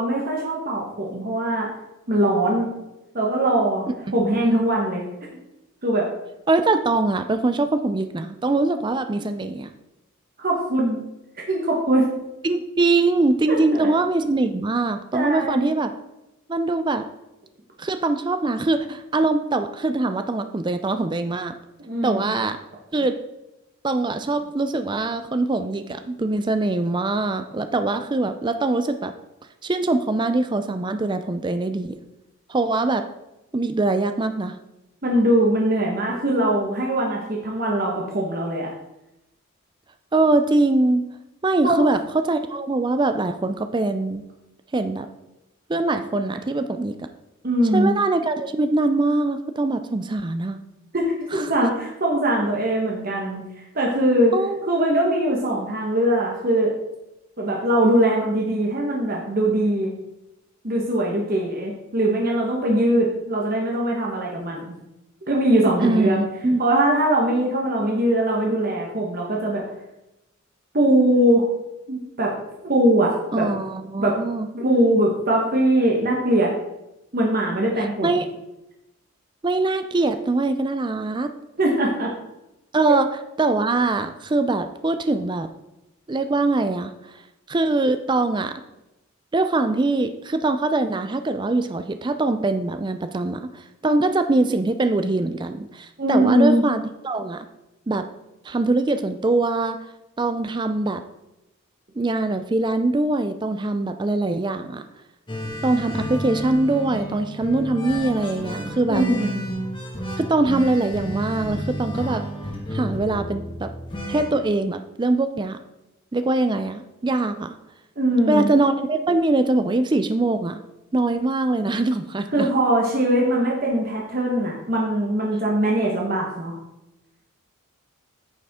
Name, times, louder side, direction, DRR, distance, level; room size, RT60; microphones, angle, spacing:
voice 1, 0.0-1.7 2.1-2.7 3.1-5.0 5.8-6.1 10.4-11.0 11.5-12.1 13.5-13.9 15.1-15.7 21.8-22.3 35.0-38.7 41.6-41.8 47.4-47.9 50.9-53.4 53.7-54.4 54.7-56.7 57.4-59.9 60.6-64.7 65.3-66.2 66.6-69.6 70.7-71.5 71.9-72.4 72.6-73.5 74.0-74.2 74.5-76.5 77.1-78.1 81.6-82.1 82.9-83.0 96.0-96.7 108.9-109.4 118.0-118.5 122.3-126.6, right 1 dB, 40° right, -1 dB, 1.2 m, -21 dB
voice 2, 4.2-4.6 6.5-9.7 12.4-15.9 16.5-17.1 17.8-21.5 22.0-22.6 22.9-23.2 23.8-29.1 29.6-32.0 32.5-33.0 33.5-34.6 40.1-41.0 41.4-44.2 44.7-45.1 45.7-47.1 47.7-50.6 51.3-51.7 54.3-54.8 65.8-66.6 73.3-74.5 77.8-78.3 79.4-81.3 82.7-83.1 83.4-85.5 86.1-86.9 87.5-88.6 89.3-97.5 97.9-98.1 98.4-99.8 100.2-101.0 102.0-104.8 105.6-109.0 110.2-112.2 112.7-113.7 114.1-115.6 116.1-117.6 118.3-120.6 120.9-122.5, right 2 dB, 20° right, 9 dB, 0.4 m, -23 dB
sound 1, 105.3-114.3, equal, 20° left, 1.5 m, -31 dB
9.2 x 6.9 x 3.6 m, 0.93 s
head